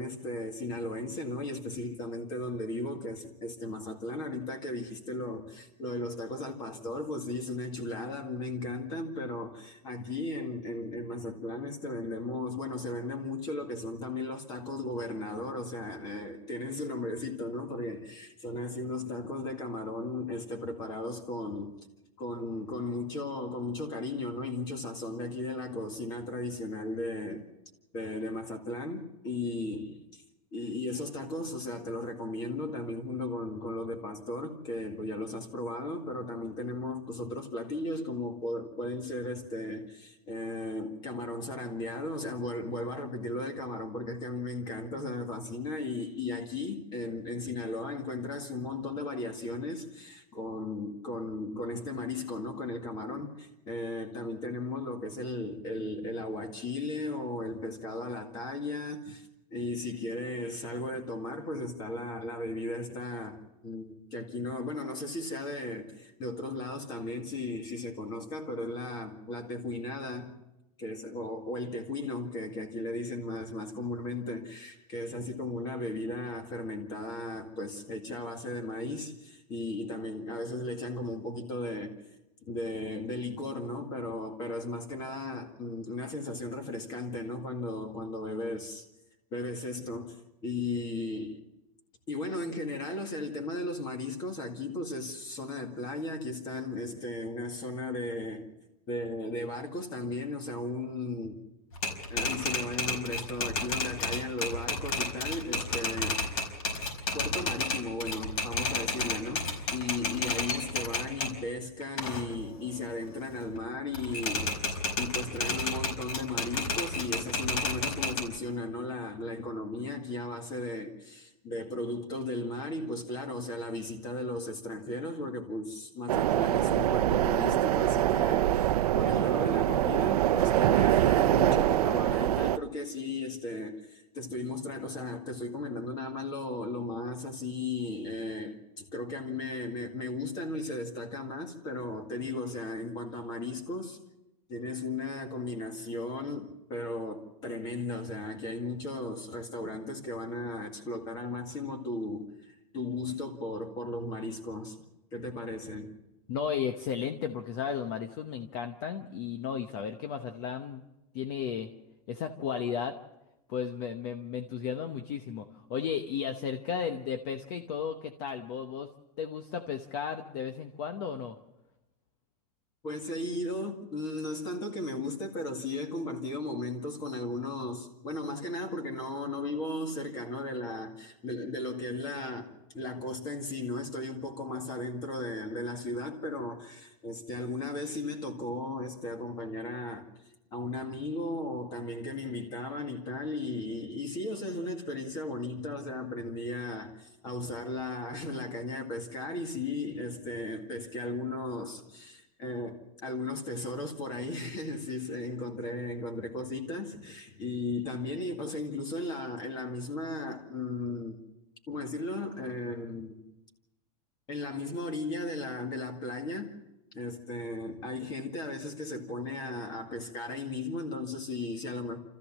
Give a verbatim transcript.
este, sinaloense, ¿no? Y específicamente donde vivo, que es este Mazatlán. Ahorita que dijiste lo, lo de los tacos al pastor, pues sí, es una chulada, a mí me encantan, pero aquí en, en, en Mazatlán este, vendemos, bueno, se vende mucho lo que son también los tacos gobernador, o sea, eh, tienen su nombrecito, ¿no? Porque son así unos tacos de camarón este, preparados con... Con, con, mucho, con mucho cariño, ¿no? Y mucho sazón de aquí de la cocina tradicional de, de, de Mazatlán. Y, y, y esos tacos, o sea, te los recomiendo también junto con, con los de pastor, que pues ya los has probado, pero también tenemos pues, otros platillos como po- pueden ser este eh, camarón zarandeado, o sea, vuel- vuelvo a repetir lo del camarón porque es que a mí me encanta, o sea, me fascina. Y, y aquí en, en Sinaloa encuentras un montón de variaciones con, con, con este marisco, ¿no? Con el camarón. Eh, también tenemos lo que es el, el, el aguachile o el pescado a la talla. Y si quieres algo de tomar, pues está la, la bebida esta, mm, que aquí no, bueno, no sé si sea de, de otros lados también, si, si se conozca, pero es la, la tejuinada. Que es, o, o el tejuino, que, que aquí le dicen más, más comúnmente, que es así como una bebida fermentada, pues hecha a base de maíz y, y también a veces le echan como un poquito de, de, de licor, ¿no? Pero, pero es más que nada mm, una sensación refrescante, ¿no? Cuando, cuando bebes, bebes esto. Y... Y bueno, en general, o sea, el tema de los mariscos, aquí pues es zona de playa, aquí están este, una zona de, de, de barcos también, o sea, un... Ahí se me va el nombre esto, aquí donde acallan los barcos y tal, este... Puerto Marítimo, bueno, vamos a decirle, ¿no? Y, y ahí este, van y pescan y, y se adentran al mar y, y pues traen un montón de mariscos y es así más o menos como funciona, ¿no? La, la economía aquí a base de... de productos del mar y pues claro, o sea, la visita de los extranjeros, porque pues Mazatlán es un puerto turístico, así que por el lado de la comida, pues también creo que sí, este, te estoy mostrando, o sea, te estoy comentando nada más lo, lo más así, eh, creo que a mí me, me, me gusta, ¿no? Y se destaca más, pero te digo, o sea, en cuanto a mariscos, tienes una combinación, pero tremenda, o sea, aquí hay muchos restaurantes que van a explotar al máximo tu, tu gusto por, por los mariscos. ¿Qué te parece? No, y excelente, porque sabes, los mariscos me encantan y no, y saber que Mazatlán tiene esa cualidad, pues me, me, me entusiasma muchísimo. Oye, y acerca de, de pesca y todo, ¿qué tal? ¿Vos, vos te gusta pescar de vez en cuando o no? Pues he ido, no es tanto que me guste, pero sí he compartido momentos con algunos, bueno, más que nada porque no, no vivo cerca, ¿no? De la, de, de lo que es la, la costa en sí, ¿no? Estoy un poco más adentro de, de la ciudad, pero este, alguna vez sí me tocó este, acompañar a, a un amigo o también que me invitaban y tal, y, y sí, o sea, es una experiencia bonita, o sea, aprendí a, a usar la, la caña de pescar y sí, este, pesqué algunos eh, algunos tesoros por ahí, sí, se- encontré, encontré cositas y también, y, o sea, incluso en la, en la misma, mm, ¿cómo decirlo? Em, en la misma orilla de la, de la playa, este, hay gente a veces que se pone a, a pescar ahí mismo, entonces si, si a lo mejor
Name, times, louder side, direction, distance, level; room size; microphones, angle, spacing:
voice 1, 0.0-21.7 22.2-27.4 27.9-30.2 30.5-70.4 70.8-81.9 82.4-88.8 89.3-90.2 90.4-91.4 92.1-98.5 98.9-101.4 102.1-106.2 107.1-144.0 144.5-154.8 155.1-155.9 172.8-190.1 190.5-211.2 211.7-213.2 214.3-216.5 216.9-222.0, left 2 dB, 20° left, 2.0 m, -36 dB
Typewriter, 101.7-111.4 111.8-113.6 113.9-118.2, left 3 dB, 70° left, 4.9 m, -32 dB
sound 1, 126.1-132.6, right 13 dB, 90° right, 0.7 m, -24 dB
voice 2, 156.3-160.8 161.1-161.7 162.1-163.0 163.5-168.9 169.2-171.4, left 7 dB, 35° left, 0.9 m, -34 dB
29.5 x 14.0 x 7.4 m
supercardioid pair, 180°, 19 cm